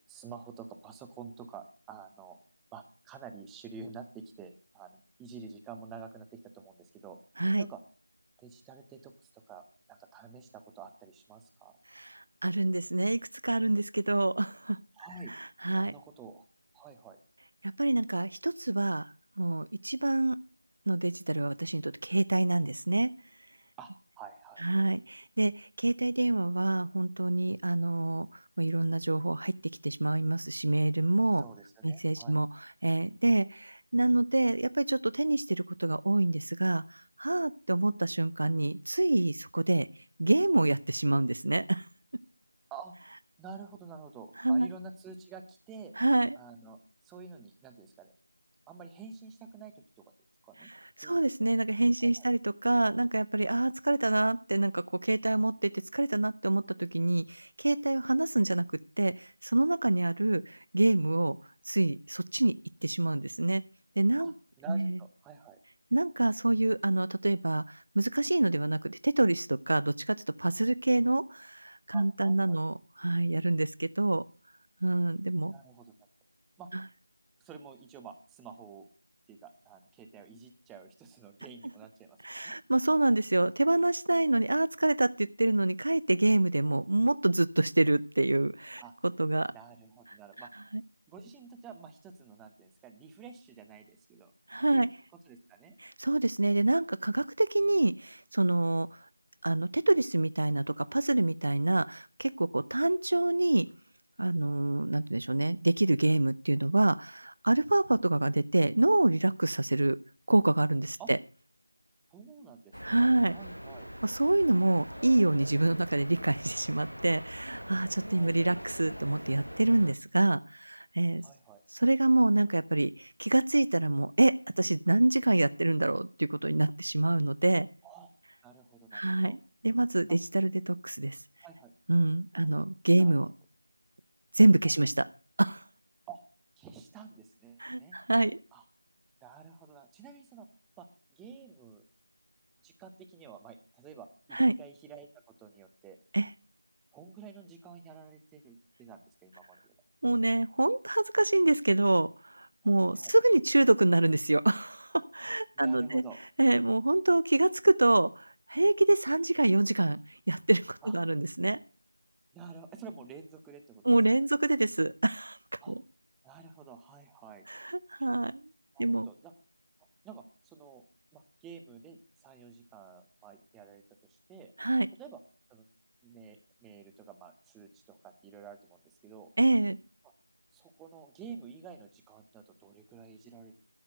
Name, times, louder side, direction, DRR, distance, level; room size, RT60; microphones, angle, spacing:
voice 1, 0.1-2.4 2.7-7.2 7.6-7.8 8.4-11.8 14.9-15.3 15.8-16.4 16.7-17.2 23.8-23.9 24.2-24.7 31.4-32.4 42.7-43.0 43.4-45.9 46.4-46.8 47.0-48.1 48.7-50.0 50.4-50.7 51.0-51.1 52.0-52.3 64.2-64.3 64.6-65.6 71.9-72.6 75.5-76.0 76.6-76.7 77.4-78.9 79.3-82.5 88.8-88.9 89.5-90.5 91.1-94.3 94.7-94.8 95.3-95.8 111.0-111.1 112.1-113.9 118.1-118.4 121.2-121.6 127.8-128.1 128.4-129.4 130.1-130.2 131.4-131.7 132.4-132.5 133.0-133.2 134.6-134.9 136.1-136.2 136.6-137.9 138.5-138.6 139.2-140.5 140.8-141.8 142.6-146.0 146.9-149.7 152.6-153.1 155.6-156.2 160.8-160.9 162.3-163.8 165.6-165.7 166.2-167.5 168.0-168.1 168.7-169.3 170.0-170.8 171.1-173.8 174.1-174.5 174.9-175.2 175.5-175.6 176.0-179.3 180.5-183.5, right 5 dB, 5° right, 7 dB, 0.7 m, -49 dB
voice 2, 11.9-14.8 15.3-15.9 17.6-19.1 19.4-20.4 20.9-23.1 24.6-28.3 28.6-29.5 29.8-31.4 31.8-32.5 32.8-39.9 40.2-41.9 44.4-44.7 46.0-46.4 50.7-58.6 59.0-61.4 61.7-62.5 62.8-63.6 64.0-64.3 64.7-65.0 65.9-74.2 74.8-75.5 82.2-89.5 90.4-90.5 90.7-90.8 94.5-94.9 95.8-98.9 99.4-103.7 104.2-110.0 110.3-111.2 112.8-113.4 114.0-121.2 121.7-127.7 128.9-129.4 129.6-131.2 131.9-133.3 134.3-135.1 135.4-135.6 137.6-138.4 144.3-144.5 146.1-146.3 150.0-156.0 156.4-161.6 163.9-165.4 165.7-165.8 167.5-168.4 168.8-169.1 174.6-174.9 179.4-179.8, right 2 dB, 50° right, 17 dB, 0.4 m, -26 dB
sound 1, 112.7-120.0, equal, 85° right, 1.1 m, -43 dB
12.0 x 5.9 x 7.6 m, 0.39 s
figure-of-eight pair, 165°, 0 cm